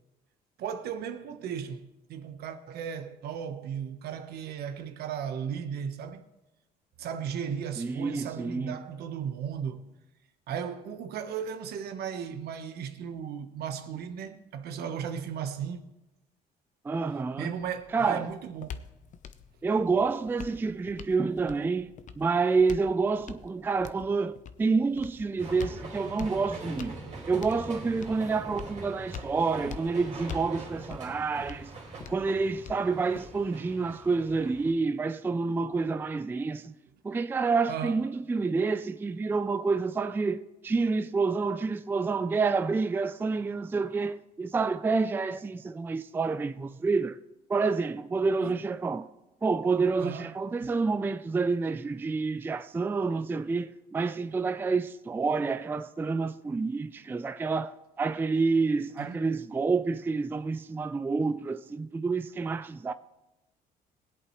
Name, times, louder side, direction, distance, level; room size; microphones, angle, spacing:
voice 1, 0.6-6.2 7.0-9.8 10.5-15.8 17.4-18.8 37.7-38.0 48.4-48.5 50.0-50.3 59.0-59.2, right 7 dB, 70° right, 1.1 m, -36 dB
voice 2, 7.8-8.8 16.8-17.5 17.9-18.3 19.6-27.0 27.3-31.7 32.1-36.7 37.0-47.2 47.5-49.1 49.4-62.9, right 4 dB, 10° right, 0.3 m, -28 dB
sound 1, 17.5-33.6, left 7 dB, 50° left, 0.7 m, -46 dB
sound 2, 25.4-34.7, right 2 dB, 40° right, 2.9 m, -43 dB
21.5 x 8.2 x 3.1 m
cardioid pair, 110°, 17 cm